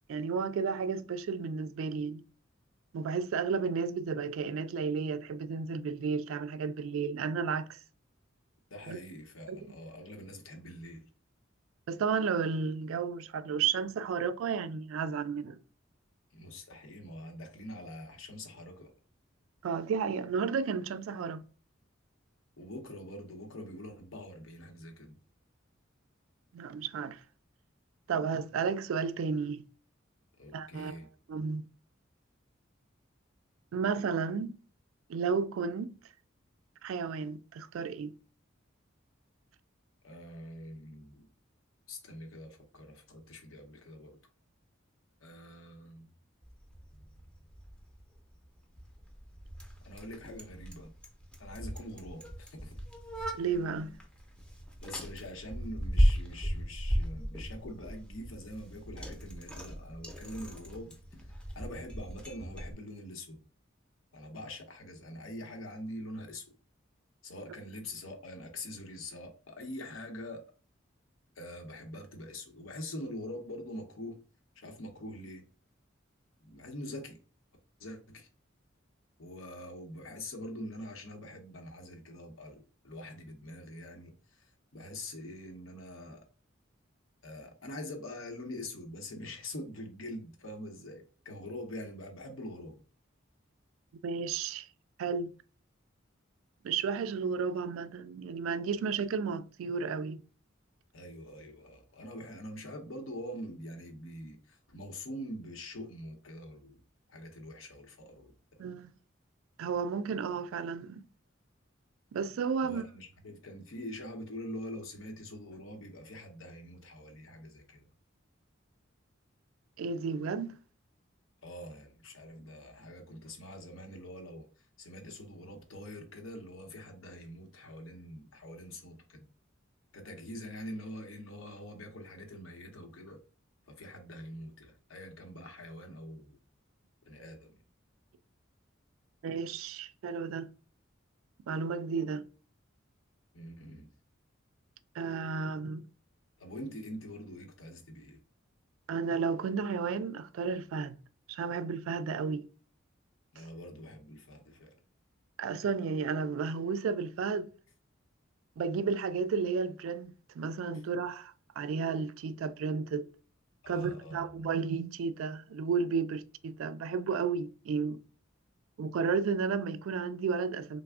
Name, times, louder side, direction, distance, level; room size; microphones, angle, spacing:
voice 1, 0.1-2.2 2.9-7.8 8.9-9.0 9.5-9.6 11.9-15.6 19.6-21.4 26.5-27.2 28.1-29.6 30.5-31.0 31.3-31.6 33.7-34.6 35.1-35.9 36.8-38.1 53.3-54.0 94.0-94.7 95.0-95.3 96.6-100.2 108.6-108.9 109.6-111.0 112.1-112.8 119.8-120.5 139.2-140.5 141.5-142.3 145.0-145.8 148.9-151.0 151.3-152.4 155.4-157.5 158.6-163.1 163.7-168.0 168.8-170.8, right 5 dB, 85° right, 0.3 m, -32 dB
voice 2, 8.7-11.1 16.3-18.9 22.6-25.1 30.4-31.1 40.0-41.3 41.9-44.2 45.2-46.1 49.8-50.9 51.4-52.7 54.8-61.0 61.2-63.4 64.1-66.5 67.2-70.4 71.4-74.2 74.6-75.5 76.4-77.2 77.8-78.3 79.2-86.2 87.2-92.8 100.9-106.8 107.1-108.3 112.6-117.9 121.4-124.5 124.8-129.3 129.9-133.2 133.7-136.4 137.1-137.5 143.3-143.9 146.4-148.2 153.3-154.7 163.6-164.4, left 1 dB, 80° left, 0.8 m, -44 dB
Bicycle, 46.4-62.7, equal, 5° left, 0.5 m, -36 dB
3.3 x 2.0 x 3.4 m
head